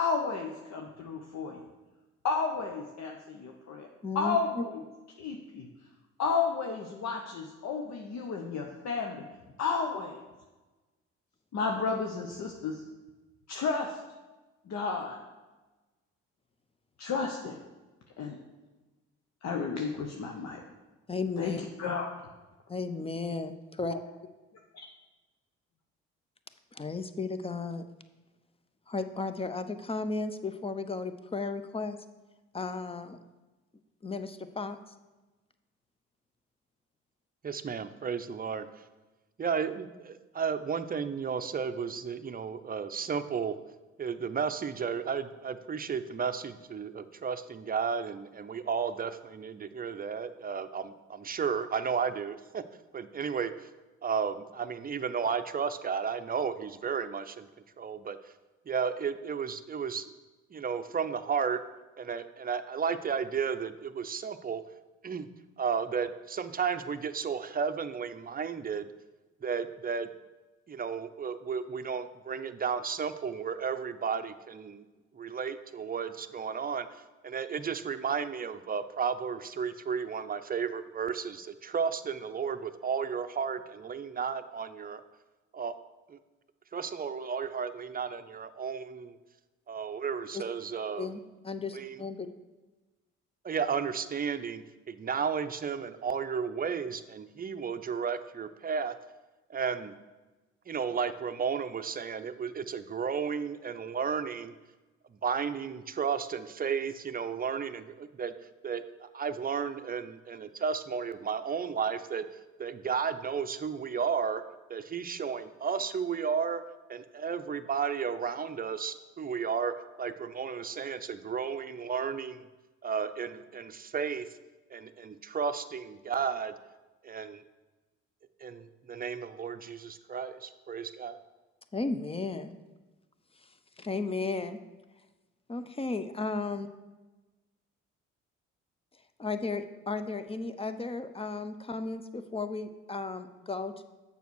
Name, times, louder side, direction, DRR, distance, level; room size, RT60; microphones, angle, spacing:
voice 1, 0.0-1.6 2.2-3.9 4.1-4.8 5.2-5.7 6.2-9.2 9.6-10.2 11.5-12.8 13.5-14.0 14.7-15.2 17.0-17.6 18.2-18.4 19.4-20.6 21.4-22.3 23.9-24.0, left 5 dB, 60° left, 2 dB, 0.9 m, -32 dB
voice 2, 4.0-4.6 21.1-21.6 22.7-23.9 26.7-27.9 28.9-32.0 32.5-33.2 34.0-34.8 90.3-90.4 91.0-91.2 91.4-91.7 92.0-92.2 131.7-132.5 133.8-134.6 135.5-136.7 139.2-143.8, left 3 dB, 20° left, 10 dB, 0.7 m, -34 dB
voice 3, 37.4-38.7 39.4-43.6 44.0-52.6 52.9-53.7 54.0-57.5 57.8-58.3 58.7-60.2 60.5-61.6 62.0-64.6 65.0-65.3 65.6-68.9 69.4-70.1 70.7-74.8 75.1-85.0 85.5-85.8 86.1-86.2 86.7-89.2 89.7-91.1 91.7-92.0 93.4-99.0 99.5-99.9 100.7-104.5 105.1-108.3 108.6-114.4 114.7-116.6 116.9-122.5 122.8-124.3 124.7-126.6 127.0-127.4 128.4-131.2, right 6 dB, 30° right, 10 dB, 0.6 m, -33 dB
6.9 x 5.6 x 6.2 m, 1.2 s
supercardioid pair, 60°, 30 cm